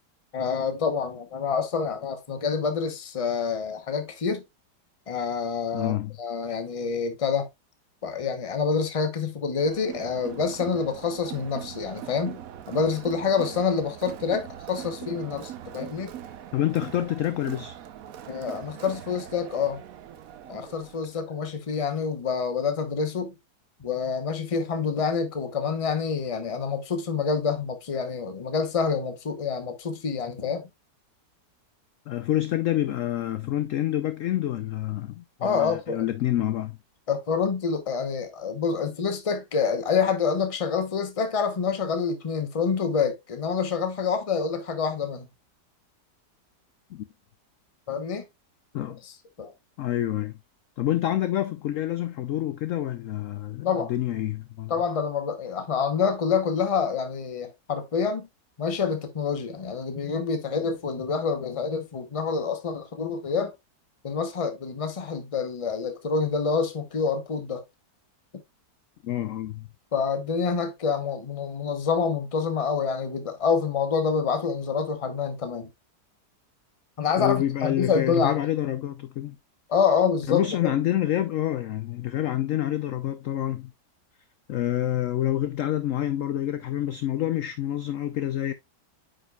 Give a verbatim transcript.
آه طبعا يعني انا اصلا يعني انا في مجالي بدرس آه حاجات كتير. آه امم. آه، يعني ابتدى يعني انا بدرس حاجات كتير في كليتي، آه بس انا اللي بتخصص من نفسي، يعني فاهم. أنا بدرس كل حاجه بس انا اللي بختار تراك اتخصص فيه من نفسي، انت فاهمني. طب انت اخترت تراك ولا لسه؟ آه انا اخترت فول ستاك اه اخترت فول ستاك وماشي فيه يعني، وب- وبدات ادرسه وماشي فيه الحمد لله يعني. ك- وكمان يعني يعني انا مبسوط في المجال ده، مبسوط يعني مجال سهل ومبسوط يعني مبسوط فيه يعني فاهم. آه، فول ستاك ده بيبقى فرونت اند وباك اند ولا اه ولا اه ولا اتنين مع بعض؟ فرونت يعني. بص الفول ستاك، اي حد يقول لك شغال فول ستاك اعرف ان هو شغال الاثنين فرونت وباك، انما لو شغال حاجه واحده هيقول لك حاجه واحده منهم. فاهمني. آه. بس ف- ايوه ايوه. طب وانت عندك بقى في الكلية لازم حضور وكده ولا طبعا الدنيا ايه في الموضوع؟ طبعا ده أنا مب... احنا عندنا الكليه كلها يعني حرفيا ماشيه بالتكنولوجيا، يعني اللي بيجيب بيتعرف واللي بيحضر بيتعرف، وبناخد اصلا الحضور والغياب بالمسح بالمسح ال- الالكتروني ده اللي هو اسمه كيو ار كود ده. اه اه. فالدنيا هناك م- من- منظمة ومنتظمة أوي يعني، بيدققوا في الموضوع ده، بيبعتوا إنذارات وحرمان كمان. أنا عايز أعرف أنتوا وبيبقى الغ- هندسة إيه الدنيا الغياب عليه عندكم. درجات وكده؟ أه أه يعني بالظبط. بص احنا عندنا الغياب اه يعني الغياب عندنا عليه درجات طبعا. آه ولو غبت عدد معين برضه هيجيلك حبيبين، بس الموضوع مش منظم قوي كده زي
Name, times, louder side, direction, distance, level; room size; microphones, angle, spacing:
voice 1, 0.3-4.4 5.1-7.5 8.0-12.4 12.7-16.1 18.3-19.8 20.5-23.3 23.8-30.6 35.4-36.1 37.1-45.3 47.9-48.2 49.4-49.5 53.6-53.9 54.7-58.3 58.6-63.5 64.0-67.6 69.9-75.7 77.0-78.4 79.7-80.7, left 5 dB, 30° left, 0.7 m, -27 dB
voice 2, 5.7-6.2 16.5-17.8 32.1-36.8 46.9-47.1 48.7-49.0 49.8-50.4 50.8-54.7 69.0-69.7 77.2-79.4 80.3-83.7 84.5-88.5, left 13 dB, 70° left, 0.7 m, -27 dB
Crowd, 9.6-21.1, right 10 dB, 65° right, 1.0 m, -41 dB
8.9 x 5.1 x 2.3 m
omnidirectional pair, 1.8 m